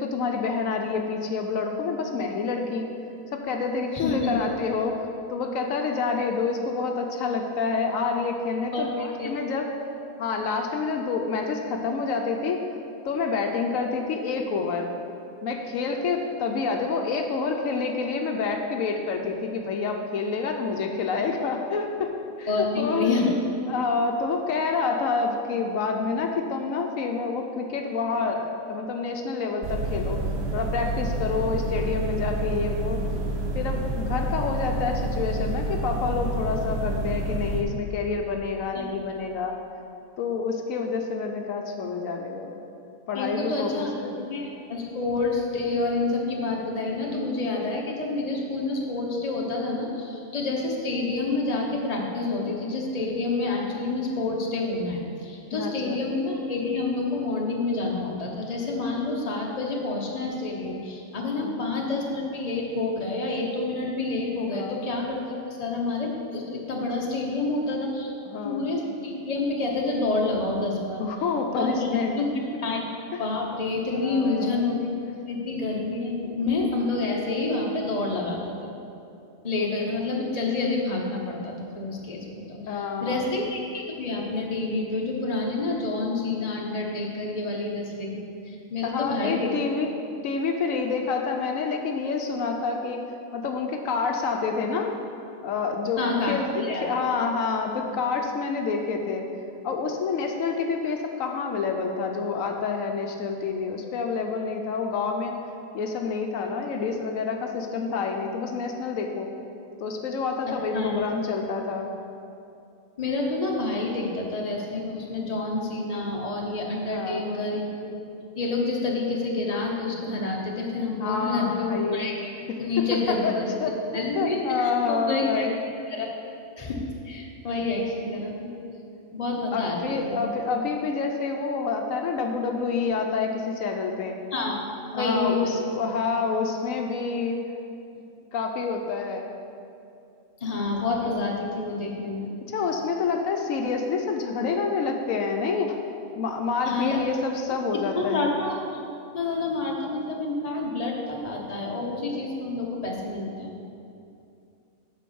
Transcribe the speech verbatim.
तो तुम्हारी बहन आ रही है पीछे, अब लड़कों में बस मैं ही लड़की। सब कहते थे क्यों लेकर आते हो, तो वो कहता है जाने दो, इसको बहुत अच्छा लगता है, आ रही है खेलने। तो लास्ट ओके। में जब, हाँ लास्ट में जब दो मैचेस खत्म हो जाती थी तो मैं बैटिंग करती थी एक ओवर। मैं खेल के तभी आती, वो एक ओवर खेलने के लिए मैं बैठ के वेट करती थी कि भैया अब खेल लेगा तो मुझे खिलाएगा। बहुत ही वो, बढ़िया। हाँ, तो वो कह रहा था कि बाद में ना कि तुम ना फिर वो क्रिकेट वहाँ मतलब नेशनल लेवल तक खेलो, थोड़ा प्रैक्टिस करो स्टेडियम में जाके ये वो। फिर अब घर का हो जाता है सिचुएशन ना कि पापा लोग थोड़ा सा करते हैं कि नहीं इसमें कैरियर बनेगा नहीं बनेगा, तो उसकी वजह से मैंने कहा छोड़ो जाने दो, पढ़ाई बिल्कुल। पे तो अच्छा, फोकस करो। आपने स्पोर्ट्स डे और इन सब की बात बताई ना, तो मुझे याद आया कि जब मेरे स्कूल में स्पोर्ट्स डे होता था ना, तो जैसे स्टेडियम में जाके प्रैक्टिस होती थी, जिस स्टेडियम में एक्चुअली में स्पोर्ट्स डे होना है, तो अच्छा। स्टेडियम में ना डेली हम लोग को मॉर्निंग में जाना होता था। जैसे मान लो सात बजे पहुंचना है स्टेडियम, अगर हम पाँच दस मिनट भी लेट हो गए या एक दो मिनट भी लेट हो गए, तो हाँ क्या करते थे सर हमारे, इतना बड़ा स्टेडियम होता था, पूरे हाँ। स्टेडियम में कहते थे दौड़ लगाओ दस बार। ओह और पनिशमेंट। एकदम टाइम, बाप रे इतनी उलझन होती थी, इतनी गर्मी में हम लोग ऐसे ही वहां पे दौड़ लगाते थे, लेट हो मतलब जल्दी जल्दी भागना पड़ता था फिर उस केस में। तो रेसलिंग देखी कभी आपने टीवी पे, जो पुराने ना जॉन सीना अंडरटेकर ये वाली रेसलिंग, मेरे तो हाँ भाई नहीं देखते टीवी, टीवी पे नहीं देखा था मैंने, लेकिन ये सुना था कि मतलब उनके कार्ड्स आते थे ना, अ, जो हाँ खेल काफी खे, यार। हाँ हाँ, तो कार्ड्स मैंने देखे थे। और उसमें नेशनल टीवी पे ये सब कहाँ अवेलेबल था, जो आता है नेशनल टीवी उस पे अवेलेबल नहीं था, वो गांव में ये सब नहीं था ना, ये डिश वगैरह का सिस्टम था ही नहीं, तो बस नेशनल देखो तो उस पे जो आता था वही अच्छा, प्रोग्राम चलता था। मेरा तो ना भाई देखता था रेसलिंग, उसमें जॉन सीना और ये हाँ अंडरटेकर, ये लोग जिस तरीके से गिरा के उसको हराते थे, फिर हम लोग घर हाँ पे वो भाई। माइक नीचे करके तो वही हाँ भाई। एक्टिंग करा, वही एक्टिंग करा, बहुत मजा अभी आती थी। अभी अभी भी जैसे वो आता है ना डब्ल्यू डब्ल्यू ई आता है किसी चैनल पे, हाँ वही हाँ वही उस, वही। हाँ उसमें भी काफी होता है। हाँ बहुत मजा आती थी वो देखने में। अच्छा उसमें तो लगता है सीरियसली सब झगड़े करने लगते हैं नहीं, मा, हाँ मारपीट यार, ये सब सब हो इतना जाता है। ज्यादा इतना ज्यादा मारते, मतलब इनफैक्ट ब्लड तक आता है, और उसी चीज में उन लोग को पैसे मिलते हैं।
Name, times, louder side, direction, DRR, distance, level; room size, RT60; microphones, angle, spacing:
voice 1, 0.0-2.9 3.3-9.7 10.2-12.7 13.0-14.9 15.4-23.2 23.7-30.2 30.5-33.0 33.5-39.6 40.2-42.6 43.1-44.3 55.5-56.0 61.4-61.6 64.4-64.8 68.3-68.7 71.0-72.2 73.1-73.2 73.9-74.5 78.1-78.4 82.7-83.3 88.8-89.9 90.2-93.0 93.3-94.9 95.4-99.3 99.6-105.4 105.7-109.3 109.8-111.9 116.9-117.5 121.0-122.1 122.5-123.3 123.6-123.7 124.1-125.6 129.5-134.2 134.9-137.4 138.3-139.3 142.5-145.8 146.2-148.3, left 4 dB, 80° left, 3 dB, 1.1 m, -28 dB
voice 2, 3.9-4.3 8.7-9.3 22.5-23.3 43.1-43.9 44.3-65.2 65.5-68.1 68.4-71.0 71.5-71.9 72.2-72.3 72.6-72.8 73.2-74.9 75.2-78.7 79.4-89.5 96.0-96.9 110.5-110.9 113.0-117.9 118.3-122.1 122.6-123.5 123.9-125.5 125.9-126.1 126.6-126.8 127.0-128.5 129.1-130.2 134.3-134.6 134.9-135.6 140.4-142.3 146.6-147.0 147.9-148.8 149.1-153.5, left 3 dB, 30° left, -1 dB, 1.1 m, -28 dB
sound 1, 29.6-37.6, right 1 dB, 55° right, 1.0 m, -28 dB
8.3 x 4.8 x 6.9 m, 2.6 s
omnidirectional pair, 1.4 m